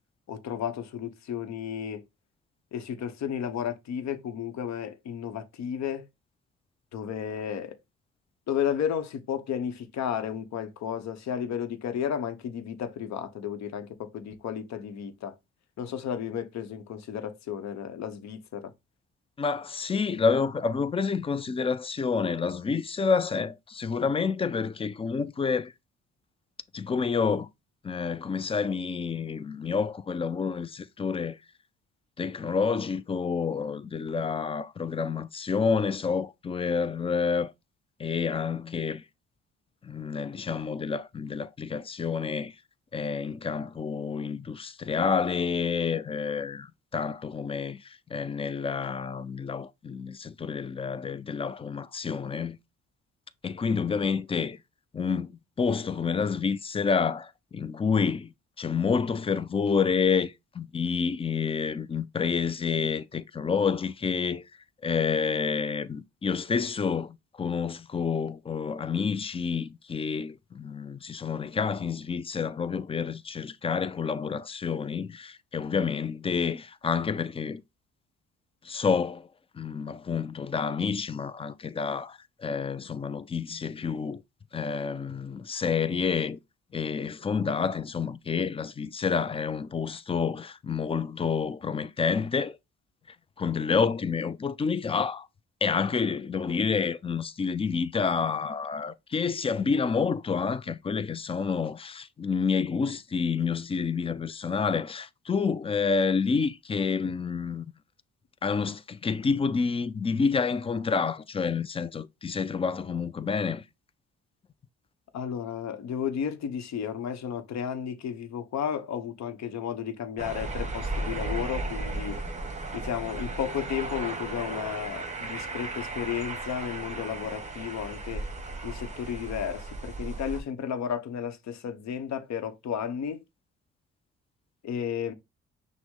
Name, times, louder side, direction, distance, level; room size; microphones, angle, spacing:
voice 1, 0.3-2.0 2.7-6.1 6.9-7.8 8.5-15.3 15.8-18.7 115.1-122.2 122.7-128.3 128.6-133.2 134.6-135.1, left 8 dB, 65° left, 0.8 m, -33 dB
voice 2, 19.4-25.7 26.7-27.5 27.8-31.4 32.2-37.5 38.0-39.0 39.8-42.5 42.9-52.6 53.4-54.6 54.9-55.3 55.6-58.3 58.6-64.5 64.8-77.6 78.6-79.3 79.5-84.2 84.5-86.4 86.7-92.6 93.4-95.3 95.6-107.7 108.4-113.6, left 5 dB, 20° left, 0.3 m, -29 dB
sound 1, 120.2-130.4, right 2 dB, 25° right, 1.0 m, -35 dB
6.0 x 2.1 x 3.6 m
cardioid pair, 90°, 30 cm